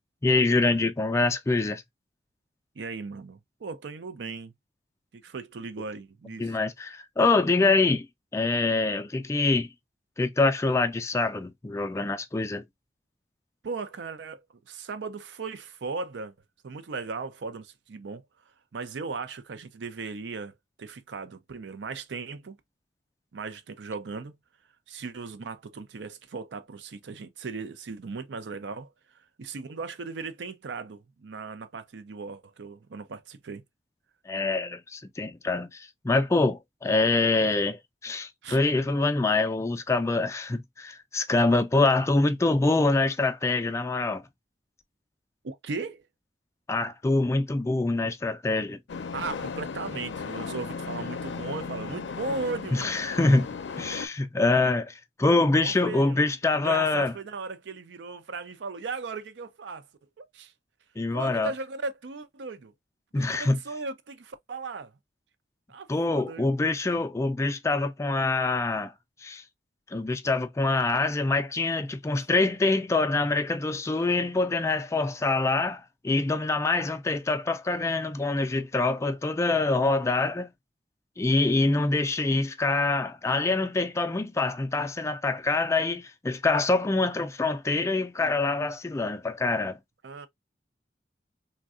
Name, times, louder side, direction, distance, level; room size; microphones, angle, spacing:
voice 1, 0.2-1.8 6.4-8.1 8.3-9.7 10.2-12.6 34.3-44.2 46.7-48.8 52.7-53.5 53.8-57.1 61.0-61.5 63.1-63.6 65.9-68.9 69.2-69.4 69.9-80.5 81.2-89.8, left 3 dB, 15° left, 0.3 m, -25 dB
voice 2, 2.8-4.5 5.1-6.6 13.6-16.3 16.6-18.2 18.7-22.6 23.3-24.4 24.9-28.9 29.4-33.6 38.4-38.6 45.4-46.0 49.1-53.0 55.6-59.9 60.2-60.5 61.1-62.7 63.2-64.9 65.7-66.5 90.0-90.3, right 4 dB, 90° right, 0.5 m, -37 dB
sound 1, 48.9-54.1, left 5 dB, 85° left, 0.5 m, -36 dB
3.5 x 2.2 x 2.3 m
head